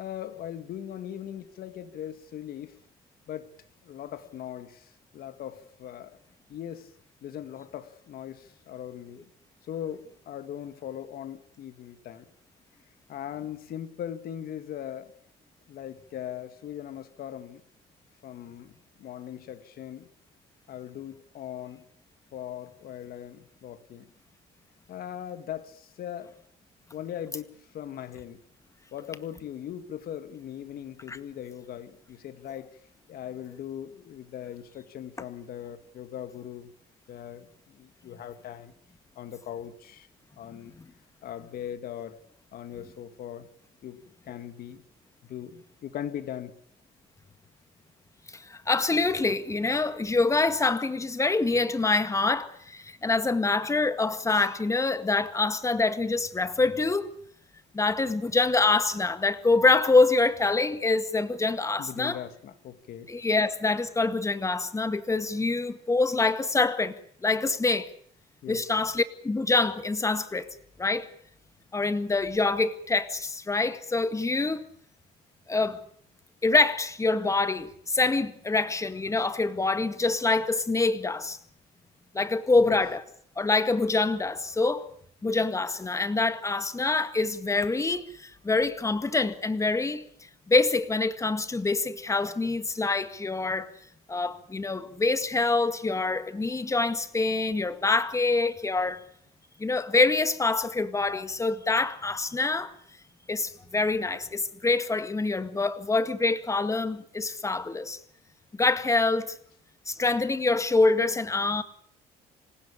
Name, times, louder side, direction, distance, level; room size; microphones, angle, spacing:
voice 1, 0.0-2.7 3.3-3.5 3.8-6.2 6.5-6.9 7.2-9.2 9.6-12.3 13.1-15.1 15.7-17.6 18.2-20.1 20.7-21.8 22.3-24.1 24.9-26.3 26.9-28.4 28.9-32.8 33.1-36.7 37.1-38.7 39.2-40.1 40.4-40.7 41.2-42.2 42.5-43.5 43.8-44.8 45.2-46.5 61.8-63.1 68.4-68.7 82.6-82.8, left 10 dB, 60° left, 1.9 m, -39 dB
voice 2, 48.3-57.1 57.7-62.2 63.1-67.0 67.2-67.9 68.5-71.1 71.7-74.7 75.5-75.8 76.4-81.4 82.1-83.0 83.4-84.9 85.2-90.1 90.5-93.7 94.1-99.0 99.6-102.7 103.3-108.0 108.6-109.4 109.9-111.6, left 3 dB, 20° left, 1.9 m, -25 dB
26.5 x 16.0 x 8.6 m
cardioid pair, 110°, 17 cm